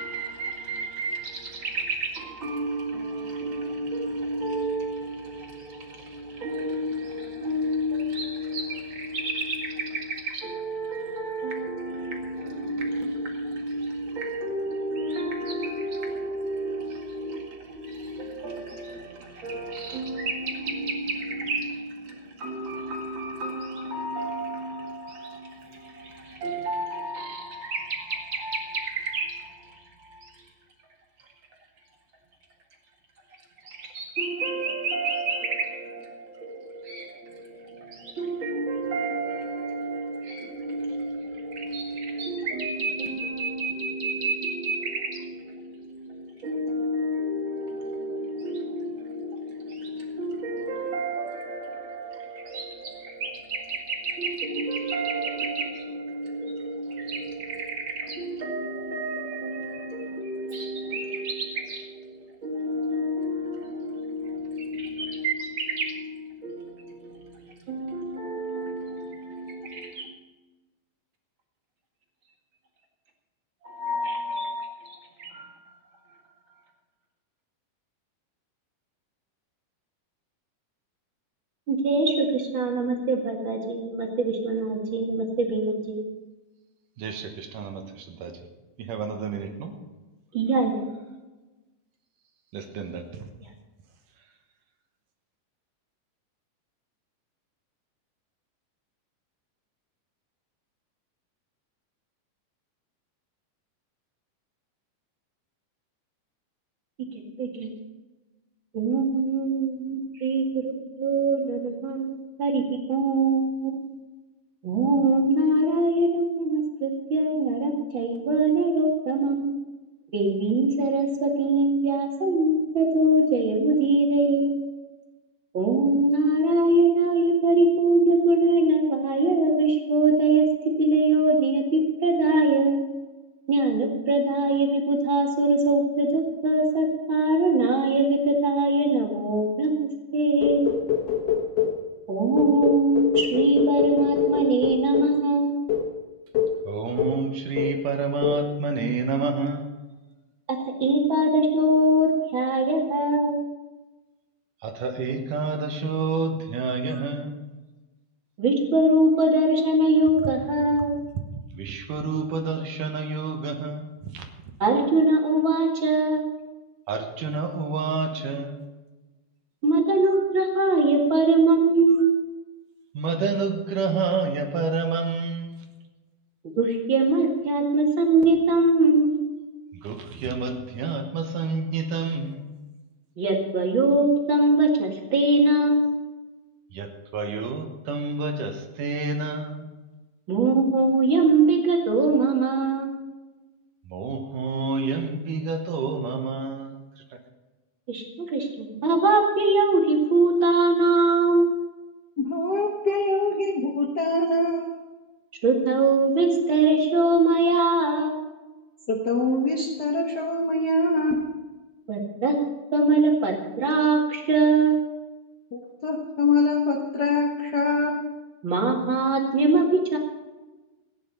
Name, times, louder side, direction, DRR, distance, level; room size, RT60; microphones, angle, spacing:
voice 1, 0.0-29.5 33.7-70.1 73.6-74.7 75.2-75.5 81.7-86.0 90.3-90.8 107.4-107.7 108.7-112.6 112.9-113.9 114.6-119.5 120.1-124.6 125.5-130.5 130.8-132.8 133.5-140.7 142.1-145.6 150.5-153.4 158.4-161.0 164.6-166.3 169.6-172.1 176.6-179.2 183.2-185.9 190.3-192.9 197.9-198.0 198.3-201.5 205.4-208.2 211.9-212.4 212.7-214.8 218.4-220.0, right 2 dB, 40° right, 1 dB, 2.4 m, -24 dB
voice 2, 87.0-88.4 88.8-89.7 92.5-93.2 146.7-149.7 154.6-157.4 161.5-164.3 166.9-168.6 172.9-175.7 179.7-182.5 186.7-189.7 193.9-196.8, right 4 dB, 75° right, 5 dB, 2.8 m, -29 dB
sound 1, 140.4-141.8 142.4-145.2 145.7-145.9 146.3-146.6 147.0-147.3 147.6-147.9 148.2-148.5, left 8 dB, 75° left, 3.0 m, -25 dB
voice 3, 202.2-204.8 208.9-211.2 215.8-218.0, left 2 dB, 55° left, 1 dB, 1.1 m, -24 dB
15.5 x 10.0 x 5.5 m, 1.2 s
omnidirectional pair, 3.8 m